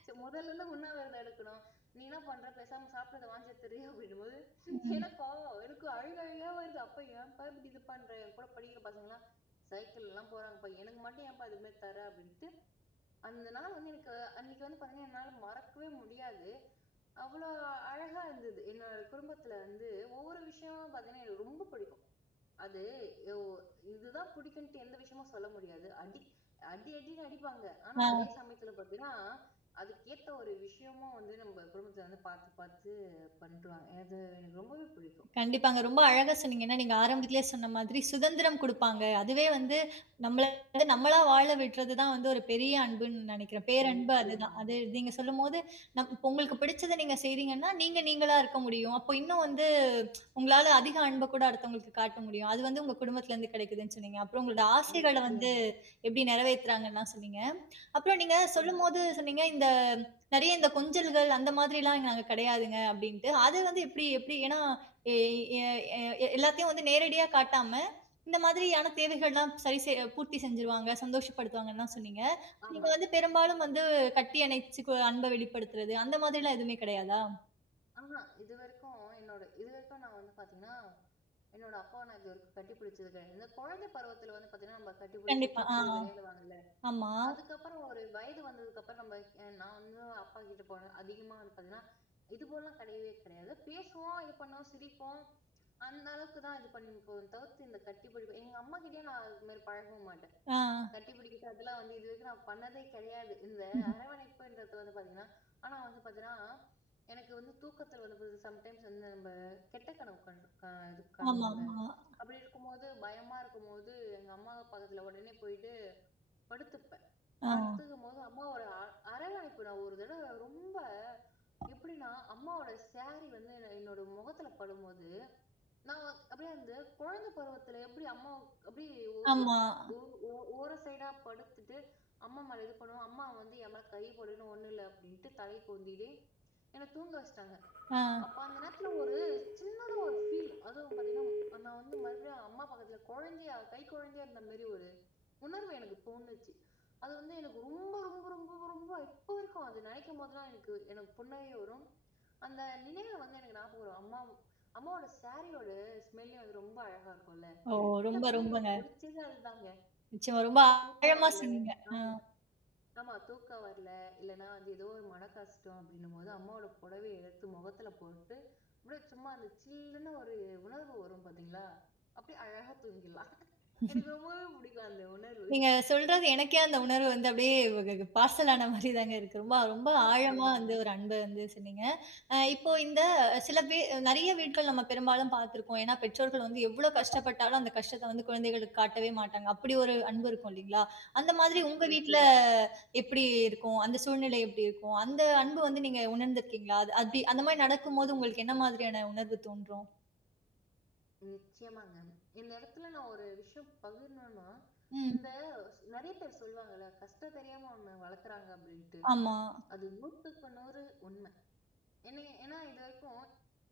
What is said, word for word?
முதல்ல உண்ணாவிரதம் எடுக்கணும், நீ என்ன பண்ற பேசாம சாப்பிட்டதை வாங்கி தெரியும் அப்படின்னும் போது எனக்கா எனக்கு அழுக அழுகா வருது. அப்ப ஏன்ப்பா இப்படி இது பண்ற, என் கூட படிக்கிற பசங்க எல்லாம் சைக்கிள் எல்லாம் போறாங்கப்பா, எனக்கு மட்டும் ஏன்ப்பா இது மாதிரி தர அப்படின்ட்டு. அந்த நாள் வந்து எனக்கு அன்னைக்கு வந்து பாத்தீங்கன்னா என்னால மறக்கவே முடியாது. அவ்வளோ அழகா இருந்தது. என்னோட குடும்பத்துல வந்து ஒவ்வொரு விஷயமும் பாத்தீங்கன்னா எனக்கு ரொம்ப பிடிக்கும். அது இதுதான் பிடிக்கும்ட்டு எந்த விஷயமும் சொல்ல முடியாது. அடி அடி அடின்னு அடிப்பாங்க, ஆனா அதே சமயத்துல பாத்தீங்கன்னா அதுக்கேத்த ஒரு விஷயமும் வந்து நம்ம குடும்பத்துல வந்து பார்த்து பார்த்து பண்றாங்க. அது எனக்கு ரொம்பவே பிடிக்கும். கண்டிப்பாங்க. ரொம்ப அழகா சொன்னீங்க. ஏன்னா நீங்க ஆரம்பத்திலேயே சொன்ன மாதிரி சுதந்திரம் குடுப்பாங்க. அதுவே வந்து நம்மள வந்து நம்மளா வாழ விடுறது தான் வந்து ஒரு பெரிய அன்புன்னு நெனைக்கிறேன். பேரன்பு அதுதான். அது நீங்க சொல்லும்போது, நம் இப்ப உங்களுக்கு பிடிச்சத நீங்க செய்றீங்கன்னா, நீங்க நீங்களா இருக்க முடியும். அப்போ இன்னும் வந்து உங்களால அதிக அன்ப கூட அடுத்தவங்களுக்கு காட்ட முடியும். அது வந்து உங்க குடும்பத்துல இருந்து கிடைக்குதுன்னு சொன்னீங்க. அப்புறம் உங்களோட ஆசைகள வந்து எப்படி நிறைவேத்துறாங்கன்னுலாம் சொன்னீங்க. அப்புறம் நீங்க சொல்லும்போது சொன்னீங்க, இந்த நெறைய இந்த கொஞ்சல்கள் அந்த மாதிரிலாம் நாங்க கிடையாதுங்க அப்டின்ட்டு. அது வந்து எப்படி எப்படி ஏன்னா எ எ எ எல்லாத்தையும் வந்து நேரடியா காட்டாம, இந்த மாதிரியான தேவைகள்லாம் சரி செய் பூர்த்தி செஞ்சுருவாங்க, சந்தோஷப்படுத்துவாங்கன்னு சொன்னீங்க. நீங்க வந்து பெரும்பாலும் வந்து கட்டி அணைச்சு அன்ப வெளிப்படுத்துறது, அந்த மாதிரிலாம் எதுவுமே கிடையாதா? ஆஹா, இதுவரைக்கும் என்னோட இதுவரைக்கும் நான் வந்து பாத்தீங்கன்னா, என்னோட அப்பாவை நான் இதுவரைக்கும் கட்டி பிடிச்சது கிடையாது. இந்த குழந்தை பருவத்துல வந்து பாத்தீங்கன்னா நம்ம கட்டி கண்டிப்பா. ஆ. பிடிச்சு விளையாடுவாங்கல்ல. ஆமா. அதுக்கப்புறம் ஒரு வயது வந்ததுக்கு அப்புறம் நம்ம நான் வந்து அப்பா கிட்ட போனேன் அதிகமா வந்து பாத்தீங்கன்னா இது போலாம் கிடையவே கிடையாது. பேசுவோம், இது பண்ணுவோம், சிரிப்போம், அந்த அளவுக்கு தான் இது பண்ணிப்போம் தவிர்த்து இந்த கட்டி பிடிப்பு எங்க அம்மா கிட்டயே நான் அது மாதிரி பழகவும் மாட்டேன். கட்டி பிடிக்கிறது அதெல்லாம் வந்து இது வரைக்கும் நான் பண்ணதே கிடையாது. இந்த அரவணைப்புன்றது வந்து பாத்தீங்கன்னா, ஆனா வந்து பாத்தீங்கன்னா எனக்கு வந்து தூக்கத்துல வந்து சம்டைம்ஸ் வந்து நம்ம கெட்ட கனவு இது காணுவோம்ல. அப்படி இருக்கும்போது பயமா இருக்கும்போது எங்க அம்மா பக்கத்துல உடனே போயிட்டு படுத்துப்பேன். படுத்துக்கும் போது அம்மாவோட அரவணைப்பு நான் ஒரு தடவை ரொம்ப எப்படின்னா அம்மாவோட சாரி வந்து என்னோட முகத்துல படும்போது நான் அப்படியே அந்த குழந்தை பருவத்துல எப்படி அம்மா அப்படி ஓர சைடா படுத்துட்டு அம்மா மேல இது பண்ணுவோம், அம்மா வந்து என் மேல கை போடணும் ஒண்ணு இல்லை அப்படின்ட்டு தலை கொந்திட்டு என்ன தூங்க வச்சிட்டாங்க. அப்ப அந்த நேரத்துல ஒரு சின்னதா ஒரு ஃபீல், அதுவும் பாத்தீங்கன்னா நான் வந்து மறுபடியும் அம்மா பக்கத்துல குழந்தையா கை குழந்தையா இருந்த மாதிரி ஒரு உணர்வு எனக்கு தோணுச்சு. அது வந்து எனக்கு ரொம்ப ரொம்ப ரொம்ப ரொம்ப இப்ப வரைக்கும் அது நினைக்கும் போதுதான் எனக்கு எனக்கு புன்னகை வரும். அந்த நினைவு வந்து எனக்கு ஞாபகம் வரும். அம்மா அம்மாவோட சாரியோட ஸ்மெல் அது ரொம்ப அழகா இருக்கும்ல. ஓ ரொம்ப ரொம்பங்க பிடிச்சது அதுதாங்க. நிச்சயமா ரொம்ப ஆழமா சொன்னீங்க. ஆமா, தூக்கம் வரல இல்லைன்னா வந்து ஏதோ ஒரு மன கஷ்டம் அப்படின்னும் போது அம்மாவோட புடவையை எடுத்து முகத்துல போட்டு அப்படியே சும்மா அந்த சில்லுன்னு ஒரு உணர்வு வரும் பாத்தீங்களா, அப்படியே அழகா தூங்கிடலாம். எனக்கு ரொம்பவே பிடிக்கும் அந்த உணர்வு. நீங்க சொல்றது எனக்கே அந்த உணர்வு வந்து அப்படியே பார்சல் ஆன மாதிரி தாங்க இருக்கு. ரொம்ப ரொம்ப ஆழமா வந்து ஒரு அன்பை வந்து சொன்னீங்க. இப்போ இந்த சில பேர் நிறைய வீட்கள் நம்ம பெரும்பாலும் பார்த்திருக்கோம். ஏன்னா பெற்றோர்கள் வந்து எவ்வளவு கஷ்டப்பட்டாலும் அந்த கஷ்டத்தை வந்து குழந்தைகளுக்கு காட்டவே மாட்டாங்க. அப்படி ஒரு அன்பு இருக்கும் இல்லைங்களா? அந்த மாதிரி உங்க வீட்டுல எப்படி இருக்கும், அந்த சூழ்நிலை எப்படி இருக்கும், அந்த அன்பு வந்து நீங்க உணர்ந்திருக்கீங்களா? அது அப்படி அந்த மாதிரி நடக்கும்போது உங்களுக்கு என்ன மாதிரியான உணர்வு தோன்றும்? நிச்சயமாங்க. இந்த இடத்துல நான் ஒரு விஷயம் பகிரணும்னா, இந்த நிறைய பேர் சொல்லுவாங்கல்ல கஷ்டம் தெரியாம ஒண்ணு வளர்க்குறாங்க அப்படின்ட்டு. அது நூத்துக்கு நூறு உண்மை. என்ன ஏன்னா இது வரைக்கும்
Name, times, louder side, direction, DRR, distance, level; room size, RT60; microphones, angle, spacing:
voice 1, 0.1-9.2 9.7-12.5 13.2-16.6 17.2-21.9 22.6-29.4 29.7-35.2 43.8-44.7 54.9-55.6 58.6-58.8 72.6-72.9 77.9-81.0 81.5-86.6 87.2-95.3 95.8-100.3 100.9-106.6 107.1-111.7 112.2-116.0 116.5-116.8 117.5-121.2 121.7-125.3 125.8-129.5 129.9-136.2 136.7-137.6 138.4-145.0 145.4-151.8 152.2-154.4 154.7-159.8 160.8-162.1 162.9-171.8 172.1-173.3 173.9-175.6 180.3-180.8 191.8-192.3 201.2-204.6 205.1-209.1 209.7-211.3 212.0-213.3, left 2 dB, 20° left, -1 dB, 3.1 m, -50 dB
voice 2, 4.7-5.0 28.0-28.3 35.4-55.7 56.0-60.0 60.3-64.8 65.0-67.9 68.3-77.4 85.3-86.1 86.8-87.3 100.5-100.9 103.7-103.8 111.2-111.9 117.4-117.8 129.2-129.7 137.9-138.2 157.7-158.8 160.2-162.2 173.8-173.9 175.5-192.7 192.9-199.9 204.9-205.2 209.0-209.6, right 2 dB, 40° right, 9 dB, 1.8 m, -30 dB
Telephone, 137.6-140.7 140.9-141.6 141.9-142.2, equal, 65° right, 6.7 m, -40 dB
21.0 x 19.5 x 3.4 m, 0.38 s
wide cardioid pair, 75°, 18 cm